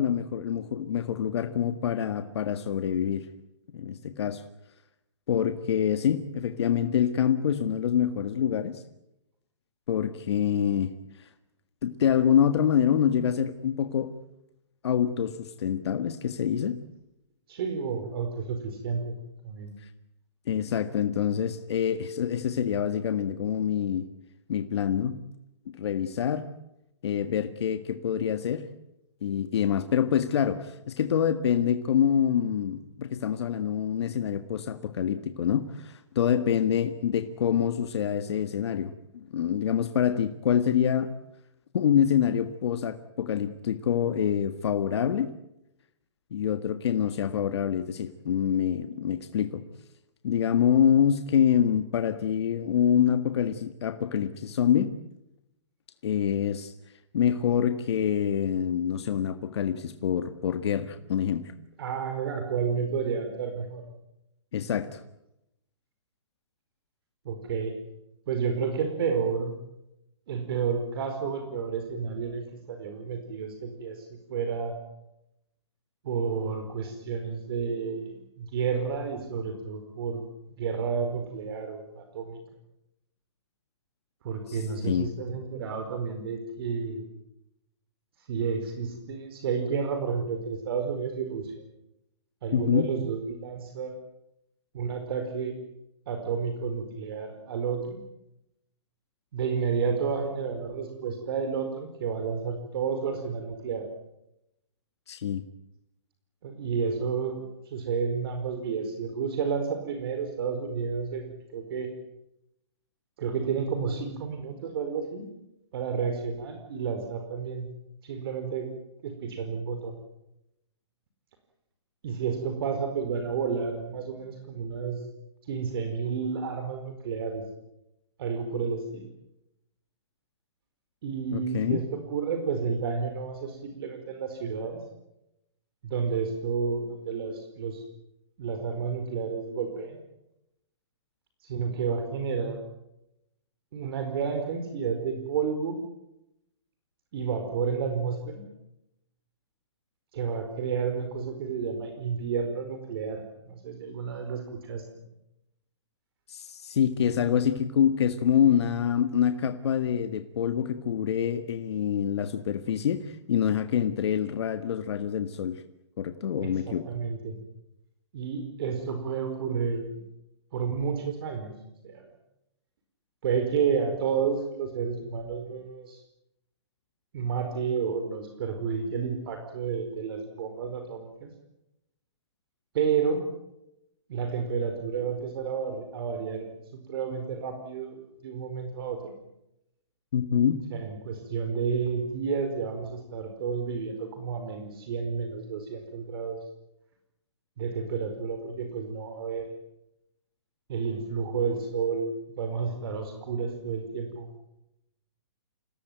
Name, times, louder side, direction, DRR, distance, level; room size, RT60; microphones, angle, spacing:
voice 1, 0.0-3.3 3.7-4.4 5.3-8.8 9.9-10.9 11.2-11.3 11.8-14.1 14.8-16.8 19.8-19.9 20.5-24.1 24.5-25.2 25.7-26.5 27.0-28.7 29.2-41.1 41.7-45.3 46.3-49.6 50.2-54.9 56.0-56.7 57.1-61.5 64.5-65.0 84.5-85.1 92.5-92.9 105.1-105.4 131.3-131.8 156.3-165.6 166.0-166.9 190.1-190.7, left 8 dB, 65° left, 8 dB, 1.8 m, -26 dB
voice 2, 17.5-19.1 19.4-19.7 61.8-63.8 67.2-67.8 68.3-69.5 70.3-74.8 76.0-82.4 84.2-87.0 88.2-91.6 92.4-93.9 94.7-95.5 96.1-98.0 99.3-103.9 106.4-111.9 113.2-115.3 115.7-117.7 118.0-118.7 119.0-120.0 122.0-125.0 125.4-127.5 128.2-129.1 131.0-134.8 135.8-137.9 138.4-140.0 141.4-142.6 143.7-145.8 147.1-148.4 150.1-154.8 166.4-167.4 168.1-170.0 170.5-171.5 171.8-172.1 173.2-176.0 177.1-181.3 182.7-183.3 184.1-189.2 190.7-196.4 197.6-199.5 200.7-204.3, right 6 dB, 55° right, 6 dB, 4.7 m, -31 dB
28.0 x 18.5 x 9.3 m, 0.86 s
hypercardioid pair, 150°, 15 cm